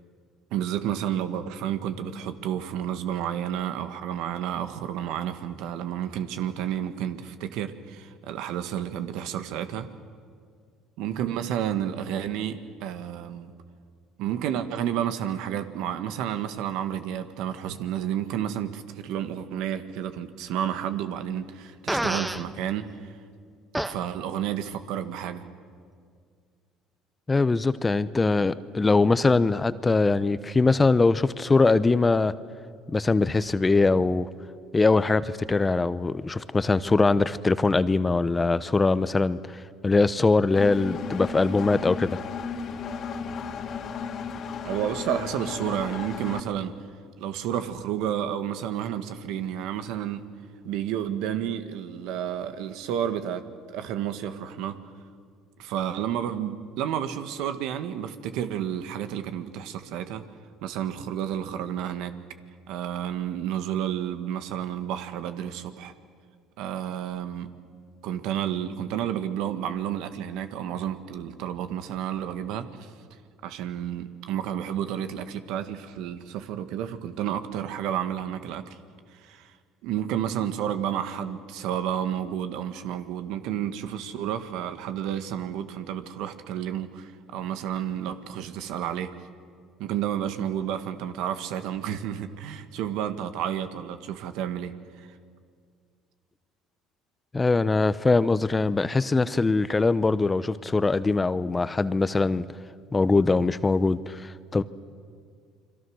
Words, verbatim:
بالذات مثلا لو برفان كنت بتحطه في مناسبة معينة أو حاجة معينة أو خروجة معينة، فأنت لما ممكن تشمه تاني ممكن تفتكر الأحداث اللي كانت بتحصل ساعتها. ممكن مثلا الأغاني، آم، ممكن أغاني بقى مثلا حاجات مع مثلا مثلا عمرو دياب، تامر حسني، الناس دي ممكن مثلا تفتكر لهم أغنية كده كنت بتسمعها مع حد وبعدين تشتغل في مكان، فالأغنية دي تفكرك بحاجة. ايوه بالظبط. يعني انت لو مثلا حتى يعني في مثلا لو شفت صورة قديمة مثلا بتحس بإيه، أو إيه أول حاجة بتفتكرها لو شفت مثلا صورة عندك في التليفون قديمة، ولا صورة مثلا اللي هي الصور اللي هي اللي بتبقى في ألبومات أو كده؟ هو بص على حسب الصورة، يعني ممكن مثلا لو صورة في خروجة أو مثلا وإحنا مسافرين، يعني مثلا بيجي قدامي ال- الصور بتاعت آخر مصيف رحنا، فلما ب... لما بشوف الصور دي يعني بفتكر الحاجات اللي كانت بتحصل ساعتها، مثلا الخروجات اللي خرجناها هناك، آه نزول ال- مثلا البحر بدري الصبح. آم، كنت انا ال... كنت انا اللي بجيب لهم بعمل لهم الاكل هناك، او معظم الطلبات مثلا انا اللي بجيبها، عشان هما كانوا بيحبوا طريقة الاكل بتاعتي في السفر وكده، فكنت انا اكتر حاجة بعملها هناك الاكل. ممكن مثلا صورك بقى مع حد سواء بقى هو موجود او مش موجود، ممكن تشوف الصورة فالحد ده لسه موجود فانت بتروح تكلمه، او مثلا لو بتخش تسأل عليه ممكن ده ميبقاش موجود بقى، فانت متعرفش ساعتها ممكن تشوف بقى انت هتعيط ولا تشوف هتعمل ايه. أيوة أنا فاهم قصدك. أنا بحس نفس الكلام برضو لو شفت صورة قديمة أو مع حد مثلا موجود أو مش موجود. طب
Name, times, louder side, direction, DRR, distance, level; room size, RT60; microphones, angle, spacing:
voice 1, 0.5-9.9 11.0-13.5 14.2-23.2 23.8-25.4 44.6-46.8 47.2-50.3 50.6-54.8 55.6-60.2 60.6-62.1 62.7-65.9 66.6-67.5 68.0-72.9 73.4-78.8 79.1-79.5 79.8-89.1 89.8-95.1, right 10 dB, 75° right, 10 dB, 1.7 m, -31 dB
Fart, 21.9-22.4 23.7-23.9, right 1 dB, 5° right, 1.3 m, -27 dB
voice 2, 27.3-32.3 32.9-34.3 34.7-42.2 97.3-102.4 102.9-104.6, left 3 dB, 20° left, 15 dB, 1.0 m, -22 dB
Engine, 40.6-46.4, left 6 dB, 55° left, 2.2 m, -34 dB
29.0 x 23.0 x 6.5 m, 2.1 s
supercardioid pair, 80°, 0 cm